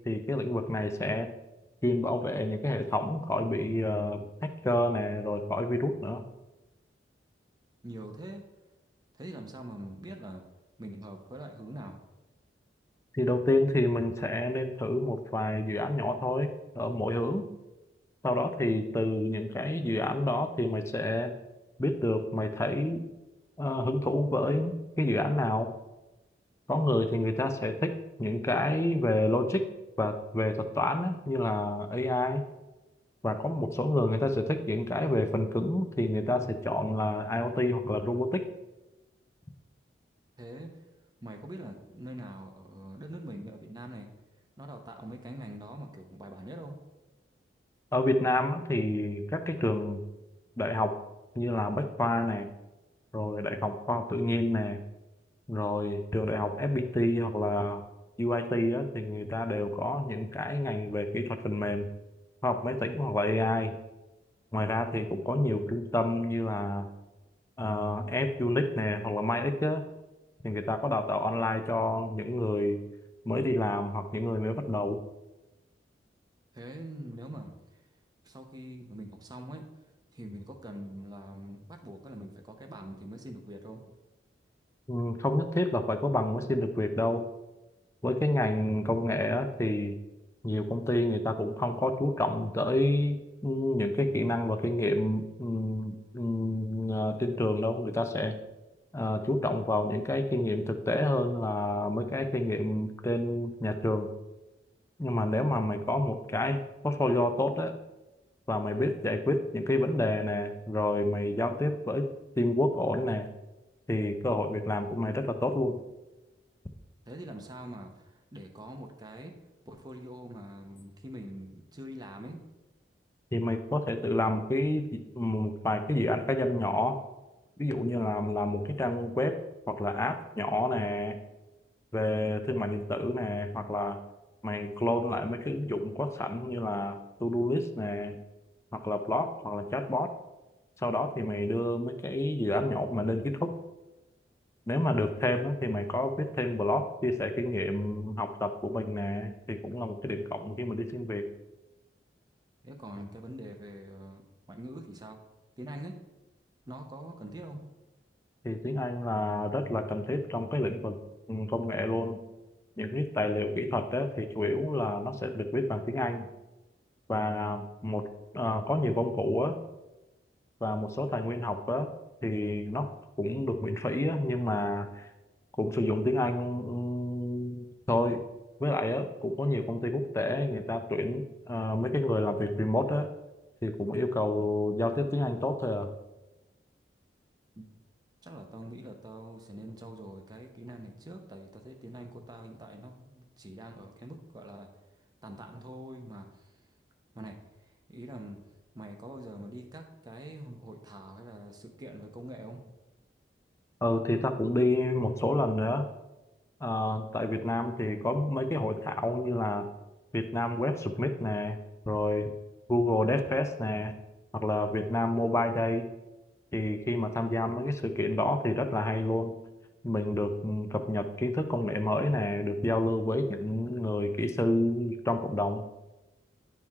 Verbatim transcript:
thì cái lĩnh vực này sẽ chuyên bảo vệ những cái hệ thống khỏi bị ờ, hacker nè, rồi khỏi virus nữa. Nhiều thế. Thế thì làm sao mà mình biết là mình hợp với lại hướng nào? Thì đầu tiên thì mình sẽ nên thử một vài dự án nhỏ thôi ở mỗi hướng. Sau đó thì từ những cái dự án đó thì mày sẽ biết được mày thấy ờ, hứng thú với cái dự án nào. Có người thì người ta sẽ thích những cái về logic và về thuật toán á, như là a i, và có một số người người ta sẽ thích những cái về phần cứng thì người ta sẽ chọn là IoT hoặc là robotics. Thế mày có biết là nơi nào ở đất nước mình ở Việt Nam này nó đào tạo mấy cái ngành đó mà kiểu bài bản nhất không? Ở Việt Nam á, thì các cái trường đại học như là Bách Khoa này, rồi Đại học Khoa học Tự nhiên này, rồi trường đại học ép pê tê hoặc là u i tê á, thì người ta đều có những cái ngành về kỹ thuật phần mềm, khoa học máy tính hoặc là a i. Ngoài ra thì cũng có nhiều trung tâm như là uh, F-Unix này hoặc là MyX á, thì người ta có đào tạo online cho những người mới đi làm hoặc những người mới bắt đầu. Thế nếu mà sau khi mà mình học xong ấy thì mình có cần là bắt buộc là mình phải có cái bằng thì mới xin được việc không? Ừ, không nhất thiết là phải có bằng mới xin được việc đâu. Với cái ngành công nghệ á, thì nhiều công ty người ta cũng không có chú trọng tới ừ, những cái kỹ năng và kinh nghiệm ừ, ừ, ờ, trên trường đâu. Người ta sẽ ờ, chú trọng vào những cái kinh nghiệm thực tế hơn là mấy cái kinh nghiệm trên nhà trường. Nhưng mà nếu mà mày có một cái portfolio tốt á, và mày biết giải quyết những cái vấn đề này, rồi mày giao tiếp với teamwork ổn này, thì cơ hội việc làm của mày rất là tốt luôn. Thế thì làm sao mà để có một cái portfolio mà khi mình chưa đi làm ấy? Thì mày có thể tự làm cái một vài cái dự án cá nhân nhỏ, ví dụ như là làm một cái trang web hoặc là app nhỏ nè, về thương mại điện tử nè, hoặc là mày clone lại mấy cái ứng dụng có sẵn như là to-do list nè, hoặc là blog hoặc là chatbot. Sau đó thì mày đưa mấy cái dự án nhỏ mà lên GitHub. Nếu mà được thêm á, thì mày có viết thêm blog chia sẻ kinh nghiệm học tập của mình nè, thì cũng là một cái điểm cộng khi mà đi xin việc. Thế còn cái vấn đề về ờ, ngoại ngữ thì sao? Tiếng Anh ấy, nó có cần thiết không? Thì tiếng Anh là rất là cần thiết trong cái lĩnh vực ừ, công nghệ luôn. Những cái tài liệu kỹ thuật á, thì chủ yếu là nó sẽ được viết bằng tiếng Anh, và một ờ, có nhiều công cụ á, và một số tài nguyên học á, thì nó cũng được miễn phí á, nhưng mà cũng sử dụng tiếng Anh ừm, thôi. Với lại á, cũng có nhiều công ty quốc tế người ta tuyển ờ, mấy cái người làm việc remote á, thì cũng yêu cầu giao tiếp tiếng Anh tốt thôi à. Chắc là tao nghĩ là tao sẽ nên trau dồi cái kỹ năng này trước, tại vì tao thấy tiếng Anh của tao hiện tại nó chỉ đang ở cái mức gọi là tạm tạm thôi mà. Mà này, ý là mày có bao giờ mà đi các cái hội thảo hay là sự kiện về công nghệ không? Ừ thì ta cũng đi một số lần nữa. Ờ, tại Việt Nam thì có mấy cái hội thảo như là Việt Nam Web Summit nè, rồi Google Dev Fest nè, hoặc là Việt Nam Mobile Day. Thì khi mà tham gia mấy cái sự kiện đó thì rất là hay luôn. Mình được cập nhật kiến thức công nghệ mới nè, được giao lưu với những người kỹ sư trong cộng đồng.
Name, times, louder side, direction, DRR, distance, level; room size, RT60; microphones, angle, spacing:
voice 1, 0.1-1.3 1.8-6.2 13.1-17.5 18.2-21.3 21.8-23.0 23.6-25.7 26.7-29.6 30.0-32.4 33.2-38.5 47.9-50.0 50.6-51.0 51.4-52.5 53.1-54.8 55.5-57.9 58.2-61.9 62.4-63.8 64.5-66.9 67.6-69.8 70.4-72.8 73.3-75.0 84.9-87.2 88.0-89.9 90.4-98.4 98.9-104.1 105.0-107.7 108.5-112.1 112.4-113.3 113.9-115.8 123.3-127.0 127.6-129.4 129.7-131.2 131.9-134.0 134.4-138.2 138.7-140.1 140.8-143.5 144.7-151.3 158.4-161.0 161.3-162.2 162.8-166.3 167.1-168.1 168.3-169.5 170.6-171.9 172.2-172.9 173.2-175.1 175.6-178.3 178.6-183.1 183.6-185.9 203.8-205.9 206.6-209.7 210.1-211.6 211.9-212.3 212.7-213.9 214.3-215.9 216.5-219.3 219.8-225.6, left 1 dB, 15° left, 7 dB, 0.5 m, -29 dB
voice 2, 7.8-8.4 9.1-10.4 10.8-12.0 40.4-40.7 41.2-44.1 44.6-46.8 76.5-77.8 78.2-79.6 80.1-83.9 117.1-119.3 119.7-122.4 152.6-154.2 154.5-155.2 155.6-156.0 156.7-157.7 187.6-187.7 188.2-194.7 195.2-196.5 197.1-197.4 197.7-198.4 198.7-202.6, right 1 dB, 25° right, 4 dB, 0.7 m, -44 dB
11.0 x 4.6 x 3.6 m, 1.1 s
head